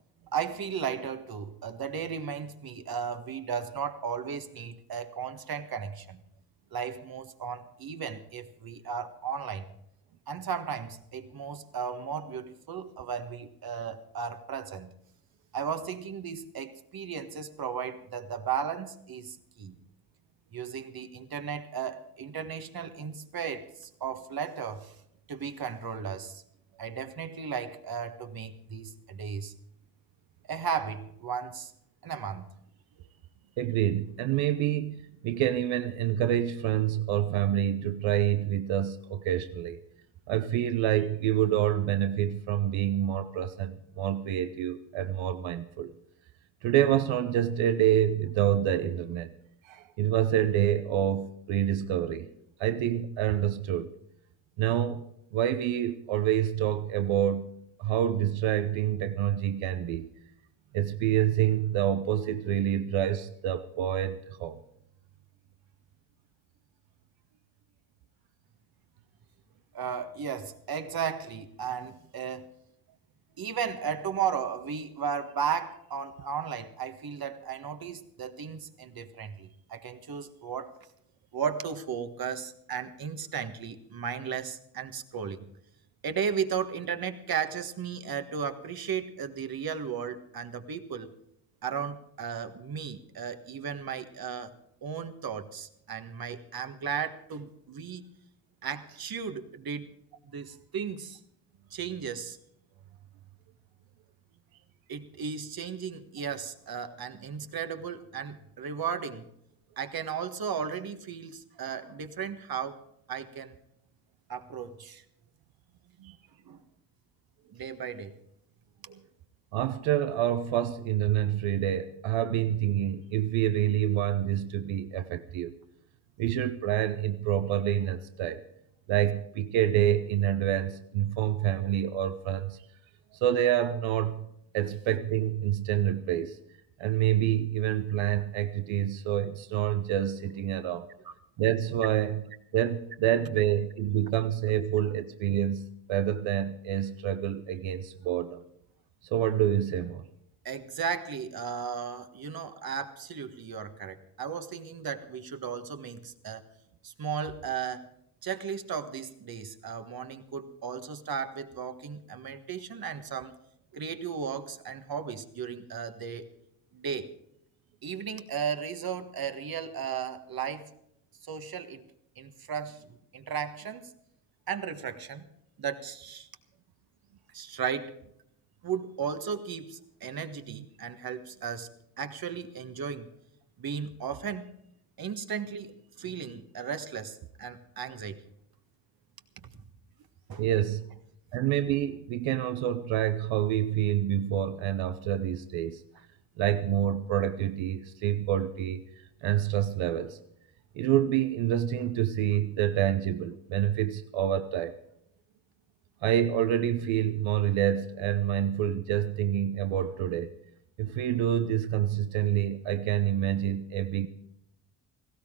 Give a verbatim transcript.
I feel lighter too. Uh, the day reminds me uh, we does not always need a constant connection. Life moves on even if we are online, and sometimes it moves uh, more beautiful when we uh, are present. I was thinking these experiences provide that the balance is key. Using the internet uh, international inspects of letter to be controlled us. I definitely like uh, to make these days a habit once in a month. Agreed. And maybe we can even encourage friends or family to try it with us occasionally. I feel like we would all benefit from being more present, more creative, and more mindful. Today was not just a day without the internet, it was a day of rediscovery. I think I understood now why we always talk about how distracting technology can be. Experiencing the opposite really drives the point home. Uh, yes, exactly. And uh, even uh, tomorrow we were back on online. I feel that I notice the things indifferently. I can choose what what to focus and instantly mindless and scrolling. A day without internet catches me uh, to appreciate uh, the real world and the people around uh, me, uh, even my uh, own thoughts. And my I'm glad to we achieved did these things changes. It is changing, yes, uh, and incredible and rewarding. I can also already feels uh, different how I can approach day by day. After our first internet free day, I have been thinking if we really want this to be effective, we should plan it properly next time. Like pick a day in advance, inform family or friends so they are not expecting instant replies, and maybe even plan activities so it's not just sitting around. That's why that that way it becomes a full experience rather than a struggle against boredom. So, what do you say more? Exactly. Uh, you know, absolutely, you are correct. I was thinking that we should also make a small uh, checklist of these days. Uh, morning could also start with walking, a meditation, and some creative works and hobbies during uh, the day. Evening uh, resort a real uh, life social it- infra- interactions and reflection that stride would also keeps energy and helps us actually enjoying being often instantly feeling restless and anxiety. Yes, and maybe we can also track how we feel before and after these days, like mood, productivity, sleep quality, and stress levels. It would be interesting to see the tangible benefits over time. I already feel more relaxed and mindful just thinking about today. If we do this consistently, I can imagine a big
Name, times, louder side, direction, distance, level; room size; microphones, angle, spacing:
voice 1, 0.3-6.2 6.7-9.7 10.3-14.9 15.5-19.8 20.5-24.9 25.3-26.4 26.8-29.6 30.5-31.7 32.0-32.5 69.7-72.5 73.4-80.7 81.3-85.5 86.0-91.1 91.6-94.5 94.8-98.0 98.6-99.9 100.2-101.2 101.7-102.4 104.9-109.2 109.8-112.8 113.1-113.5 114.3-115.0 116.4-116.6 117.5-118.2 118.8-119.0 141.0-141.1 150.4-156.4 156.8-157.8 158.2-163.3 163.7-166.3 166.7-167.1 167.8-170.7 171.3-171.8 172.2-173.9 174.5-175.3 175.6-176.3 177.3-178.0 178.6-181.7 182.0-183.1 183.6-184.5 185.0-188.2 190.3-190.5, right 7 dB, 50° right, 1.6 m, -35 dB
voice 2, 33.6-39.8 40.3-45.9 46.6-49.3 49.6-52.3 52.6-53.9 54.6-55.0 55.3-57.5 57.8-60.1 60.7-64.6 92.3-92.4 116.0-116.2 119.5-125.5 126.2-128.4 128.9-132.6 133.1-134.2 134.5-136.4 136.8-140.8 141.4-142.2 142.5-148.4 149.0-150.1 180.5-180.6 190.4-190.9 191.3-195.8 196.4-198.8 199.2-200.2 200.7-204.7 206.0-210.3 210.8-214.1, right 11 dB, 70° right, 0.9 m, -27 dB
18.5 x 16.0 x 3.8 m
supercardioid pair, 65°, 47 cm